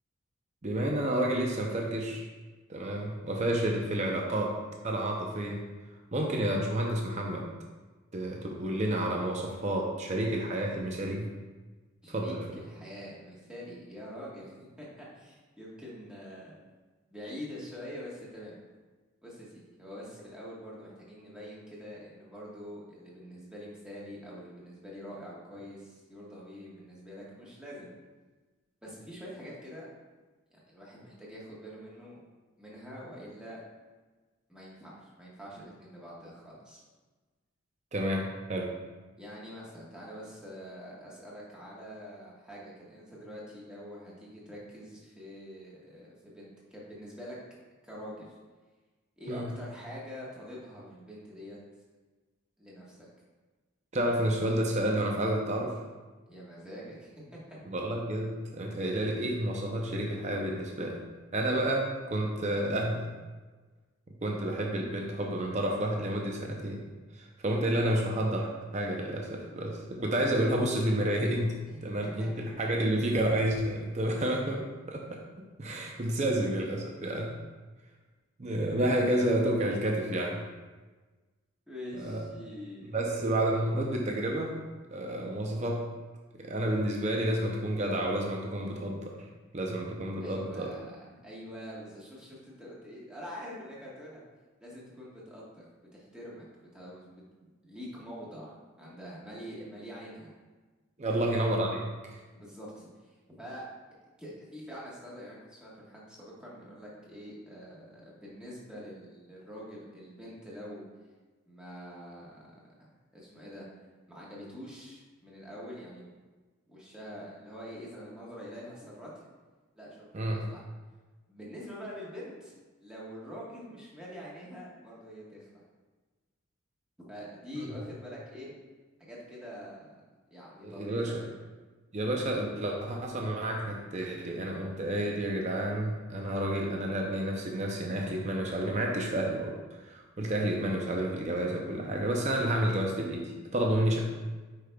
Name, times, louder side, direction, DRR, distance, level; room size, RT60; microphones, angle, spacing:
voice 1, 0.6-2.3 2.7-4.5 4.8-5.6 6.1-7.5 8.1-11.3 12.1-12.4 37.9-38.7 49.3-49.4 53.9-55.8 57.7-61.0 61.3-63.1 64.2-66.8 67.1-75.2 75.6-77.3 78.4-80.4 82.0-82.2 82.9-84.5 84.9-85.8 86.4-89.2 89.5-90.7 101.0-101.9 120.1-120.4 127.5-127.7 130.6-131.1 131.9-144.0, right 1 dB, 35° right, 0 dB, 0.6 m, -30 dB
voice 2, 12.0-16.6 17.1-18.6 19.2-27.9 28.8-29.9 30.5-32.2 32.6-33.6 34.5-36.8 39.2-47.4 47.8-48.4 49.2-51.6 52.6-53.1 56.3-57.6 71.7-72.3 81.7-83.2 90.2-94.2 94.6-95.7 95.9-96.5 96.7-100.3 101.1-101.2 102.3-103.6 104.2-110.8 111.5-113.7 114.1-116.1 116.7-119.3 119.8-120.6 121.3-122.5 122.8-125.6 127.1-128.5 129.0-130.0 130.3-131.3, equal, 5° right, -6 dB, 1.3 m, -45 dB
8.5 x 4.9 x 2.3 m, 1.3 s
head